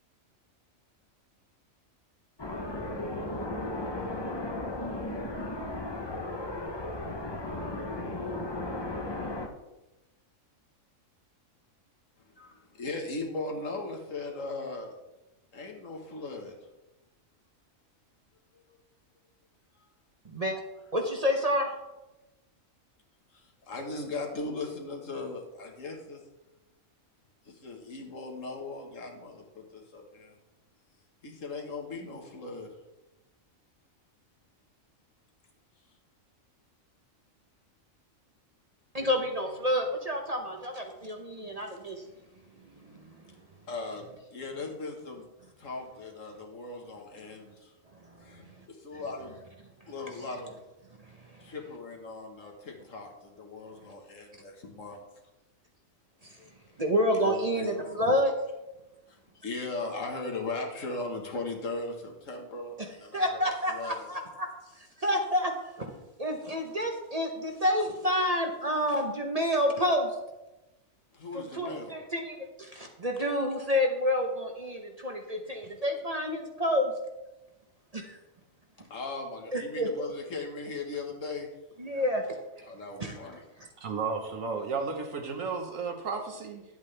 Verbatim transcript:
Yeah, Emo Noah said, uh, ain't no floods. Man, what you say, sir? I just got through listening to, I guess this, this is Emo Noah. Godmother put this up here. He said, ain't gonna be no flood. Ain't gonna be no flood. What y'all talking about? Y'all gotta fill me in. I done missed it. Uh, yeah, there's been some talk that uh, the world's gonna end. It's a lot of, little, lot of chippering on uh, TikTok that the world's gonna end next month. The world gonna end in the flood? Yeah, I heard a rapture on the twenty-third of September. is, is this, is, did they find um, Jamel Post? Who was twenty fifteen? The dude who said the world was gonna end in twenty fifteen. Did they find his post? Oh my God! You mean the brother that came in here the other day? Yeah. Oh, that was funny. Hello, hello. Y'all looking for Jamel's uh, prophecy?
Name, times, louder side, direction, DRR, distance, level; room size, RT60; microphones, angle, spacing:
sound 1, 2.4-9.5, left 2 dB, 25° left, 0.6 m, -35 dB
voice 1, 12.4-14.9 15.5-16.6 18.5-18.8 23.3-26.2 27.5-30.4 31.2-32.7 43.7-45.3 45.6-47.7 48.2-49.4 49.9-50.6 51.4-55.1 56.4-56.5 57.2-57.7 59.1-63.4 63.7-64.1 71.1-72.0 78.9-81.5 82.6-83.4, left 3 dB, 70° left, 1 dB, 1.7 m, -38 dB
voice 2, 20.2-20.6 20.9-21.7 38.9-42.0 42.9-43.1 48.0-48.6 51.1-51.5 56.2-56.4 56.8-58.3 63.1-64.5 64.7-65.5 65.8-65.9 66.2-70.1 71.3-76.9 77.9-78.2 79.5-79.9 81.8-82.3 83.0-83.2, equal, 35° right, 2 dB, 0.7 m, -29 dB
voice 3, 83.8-86.6, right 4 dB, 75° right, 4 dB, 1.5 m, -33 dB
10.5 x 8.1 x 3.3 m, 1.0 s
omnidirectional pair, 1.4 m